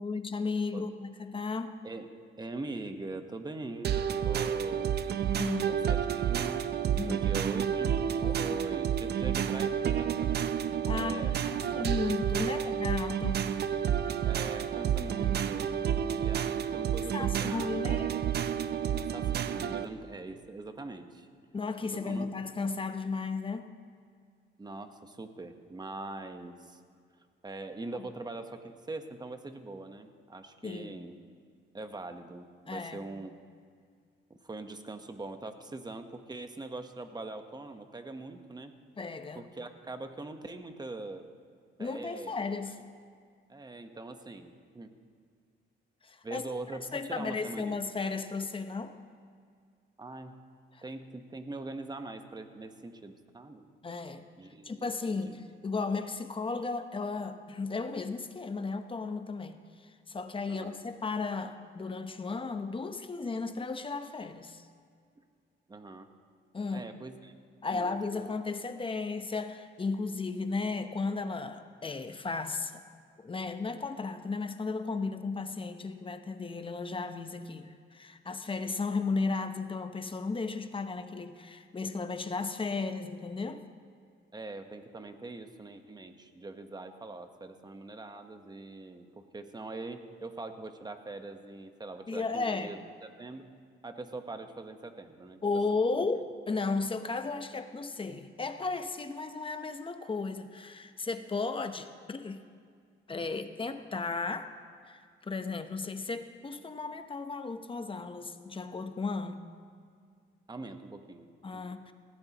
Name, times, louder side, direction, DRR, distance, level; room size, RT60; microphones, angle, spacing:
voice 1, 0.0-1.8 5.4-5.7 7.0-7.2 8.2-8.6 10.8-13.5 14.0-14.3 16.0-16.1 17.1-18.1 21.5-23.7 30.6-31.0 32.7-33.0 39.0-39.5 41.8-42.8 46.0-46.4 46.9-48.9 50.7-50.8 53.8-54.2 54.6-64.7 66.5-66.9 67.6-72.8 73.2-83.6 92.1-92.8 95.4-102.4 103.1-104.5 104.9-109.4 111.4-111.9, left 4 dB, 25° left, 8 dB, 0.9 m, -35 dB
voice 2, 2.4-4.0 4.2-5.0 5.6-10.4 10.9-11.5 14.2-15.8 16.1-18.0 19.0-21.3 21.9-22.3 24.6-26.8 27.4-31.2 31.7-33.3 34.3-38.7 39.3-41.3 41.8-42.5 43.5-44.9 46.2-47.7 50.0-50.4 50.8-53.6 54.4-55.0 55.2-55.4 60.5-60.8 65.7-66.1 66.7-67.3 67.7-67.9 68.2-68.3 84.3-93.5 93.8-95.4 110.5-111.7, right 2 dB, 20° right, 7 dB, 1.1 m, -42 dB
sound 1, 3.8-19.9, right 9 dB, 55° right, 0.6 m, -30 dB
19.5 x 15.5 x 3.0 m, 2.1 s
cardioid pair, 90°, 20 cm